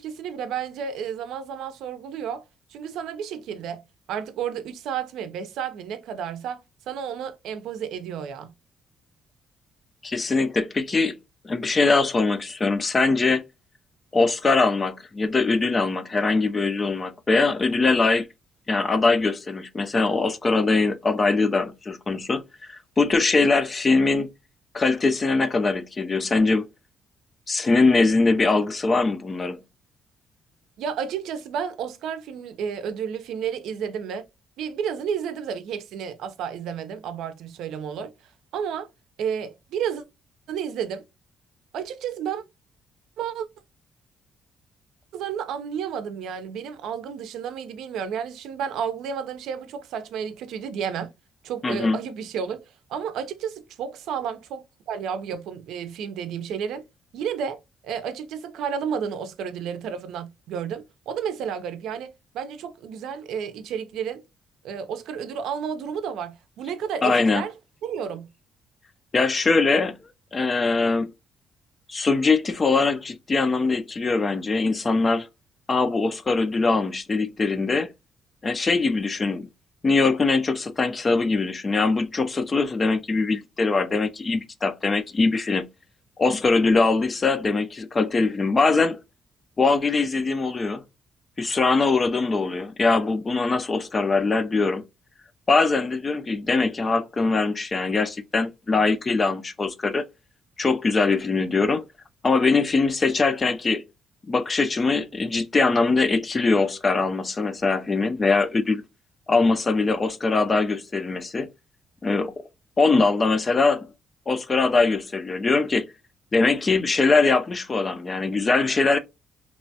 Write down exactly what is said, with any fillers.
İkisini bile bence e, zaman zaman sorguluyor. Çünkü sana bir şekilde artık orada üç saat mi beş saat mi ne kadarsa sana onu empoze ediyor ya. Kesinlikle. Peki bir şey daha sormak istiyorum. Sence Oscar almak ya da ödül almak, herhangi bir ödül olmak veya ödüle layık yani aday göstermiş. Mesela o Oscar adayı, adaylığı da söz konusu. Bu tür şeyler filmin kalitesine ne kadar etki ediyor? Sence senin nezdinde bir algısı var mı bunların? Ya açıkçası ben Oscar film, e, ödüllü filmleri izledim mi? Bir, birazını izledim tabii ki. Hepsini asla izlemedim. Abartı bir söylem olur. Ama e, birazını izledim. Açıkçası ben bazılarını anlayamadım yani. Benim algım dışında mıydı bilmiyorum. Yani şimdi ben algılayamadığım şey bu çok saçmaydı, kötüydü diyemem. Hı Çok e, hı. ayıp bir şey olur. Ama açıkçası çok sağlam, çok güzel ya bu yapım e, film dediğim şeylerin. Yine de e, açıkçası kale alamadığını Oscar ödülleri tarafından gördüm. O da mesela garip. Yani bence çok güzel e, içeriklerin e, Oscar ödülü almama durumu da var. Bu ne kadar Aynen. etkiler bilmiyorum. Ya şöyle, eee, subjektif olarak ciddi anlamda etkiliyor bence. İnsanlar, aa bu Oscar ödülü almış dediklerinde, yani şey gibi düşün. New York'un en çok satan kitabı gibi düşün. Yani bu çok satılıyorsa demek ki bir bildikleri var. Demek ki iyi bir kitap, demek ki iyi bir film. Oscar ödülü aldıysa demek ki kaliteli bir film. Bazen bu algıyla izlediğim oluyor. Hüsrana uğradığım da oluyor. Ya bu buna nasıl Oscar verdiler diyorum. Bazen de diyorum ki demek ki hakkını vermiş yani gerçekten layıkıyla almış Oscar'ı. Çok güzel bir filmi diyorum. Ama benim filmi seçerken ki bakış açımı ciddi anlamda etkiliyor Oscar alması mesela filmin veya ödül almasa bile Oscar'a aday gösterilmesi. Ee, on dalda mesela Oscar'a aday gösteriliyor. Diyorum ki demek ki bir şeyler yapmış bu adam. Yani güzel bir şeyler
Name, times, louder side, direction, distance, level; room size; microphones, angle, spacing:
voice 1, 0.0-2.4 2.7-3.8 4.1-8.5 30.8-34.2 34.6-38.1 38.5-38.9 39.2-40.0 40.5-41.0 41.7-42.4 43.2-43.5 45.1-51.1 51.4-56.8 57.1-64.2 64.6-67.5 67.8-68.3, right 7 dB, 85° right, 0.5 m, -31 dB
voice 2, 10.0-11.2 11.4-13.4 14.1-18.3 18.7-22.4 22.7-24.3 24.7-26.7 27.5-29.6 51.6-52.0 67.0-67.4 69.1-70.0 70.3-71.1 71.9-75.3 75.7-77.9 78.4-79.5 79.8-85.6 86.2-89.0 89.6-90.8 91.4-94.9 95.5-100.1 100.6-101.9 102.2-103.8 104.3-108.8 109.3-111.5 112.0-112.3 112.8-113.9 114.3-115.9 116.3-119.0, left 3 dB, 30° left, 0.4 m, -22 dB
3.0 x 2.2 x 2.7 m
cardioid pair, 120°, 0 cm